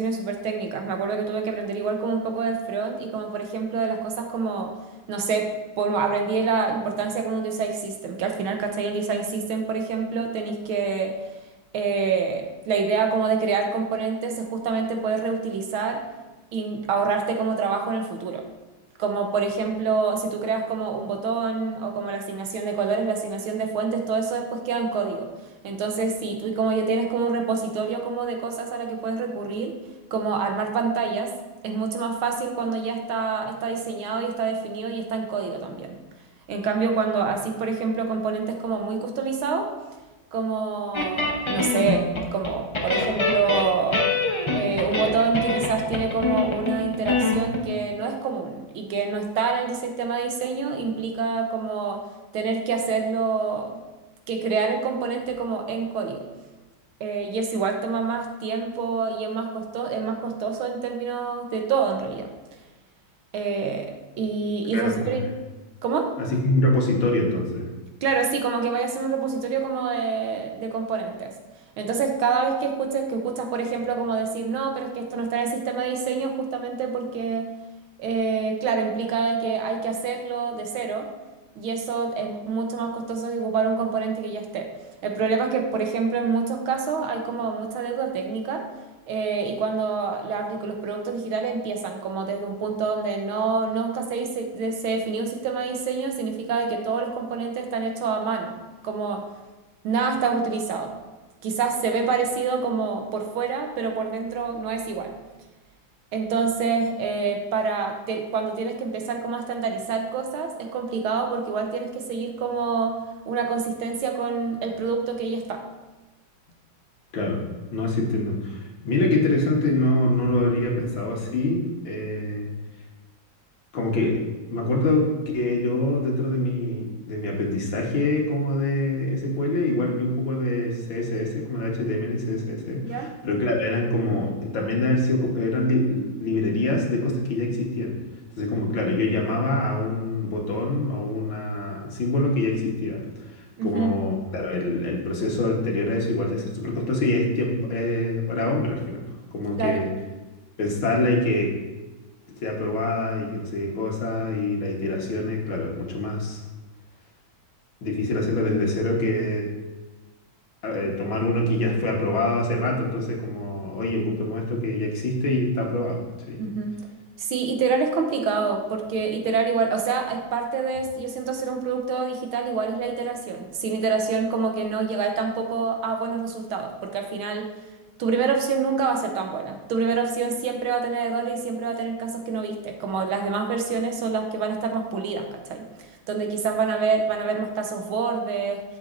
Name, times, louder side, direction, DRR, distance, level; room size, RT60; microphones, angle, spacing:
voice 1, 0.0-4.7 5.1-11.2 11.7-16.1 16.5-18.4 19.0-25.3 25.6-29.7 30.1-31.3 31.6-35.9 36.5-39.7 40.3-44.0 44.5-52.0 52.3-53.8 54.3-56.2 57.0-62.3 63.3-65.3 65.8-66.1 68.0-71.3 71.8-77.5 78.0-81.1 81.6-84.7 85.0-88.7 89.1-98.6 98.8-99.3 99.8-100.9 101.4-105.1 106.1-115.6 132.8-133.1 143.6-143.9 149.6-149.9 166.4-166.7 167.2-177.5 178.0-185.7 186.1-188.6, right 5 dB, 90° right, 4 dB, 1.8 m, -26 dB
Music Pieces, 40.9-42.5 42.7-47.6, left 3 dB, 50° left, 0.3 m, -24 dB
voice 2, 64.7-65.1 66.2-67.7 117.1-117.4 117.7-122.5 123.7-124.2 124.5-138.0 138.4-143.0 143.4-149.1 149.3-149.9 150.6-151.5 152.3-156.4 157.8-159.5 160.6-166.4, left 2 dB, 75° left, -1 dB, 2.2 m, -25 dB
10.0 x 7.3 x 2.6 m, 1.1 s
omnidirectional pair, 2.2 m